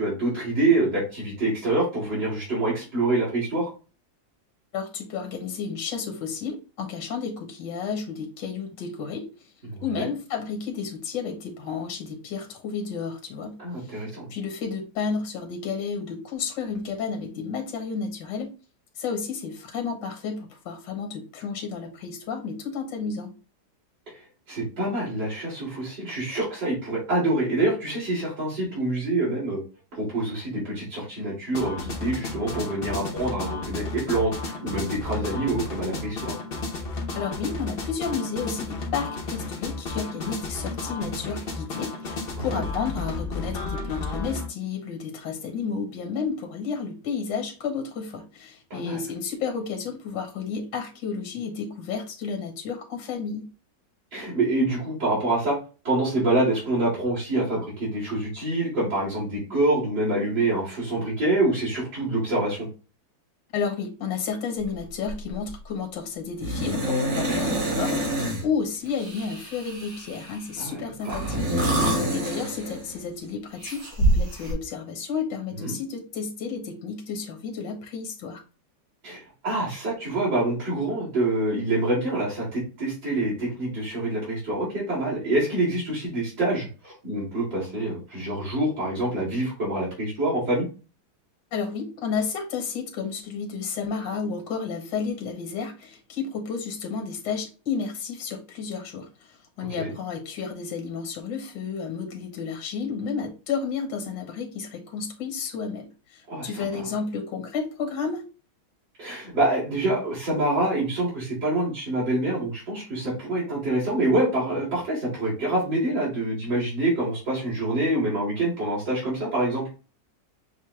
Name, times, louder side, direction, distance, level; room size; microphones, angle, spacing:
voice 1, 0.0-3.7 9.7-10.1 13.6-14.3 24.5-29.6 29.9-36.3 42.4-42.6 48.7-49.0 54.1-55.6 55.8-62.7 70.6-70.7 71.0-71.4 75.6-75.8 79.0-90.7 99.8-99.9 106.3-106.8 109.0-119.6, right 2 dB, 65° right, 2.8 m, -26 dB
voice 2, 4.7-9.5 9.8-14.0 14.3-18.5 19.0-23.4 37.2-53.5 63.5-68.2 68.4-78.4 91.5-108.2, left 5 dB, 75° left, 1.7 m, -32 dB
sound 1, 31.5-44.5, left 3 dB, 50° left, 0.7 m, -33 dB
sound 2, 64.6-64.8 65.1-65.5 66.4-68.5 69.0-70.3 71.0-73.1 73.6-74.5, right 1 dB, 85° right, 2.6 m, -26 dB
6.3 x 2.1 x 3.1 m
omnidirectional pair, 1.9 m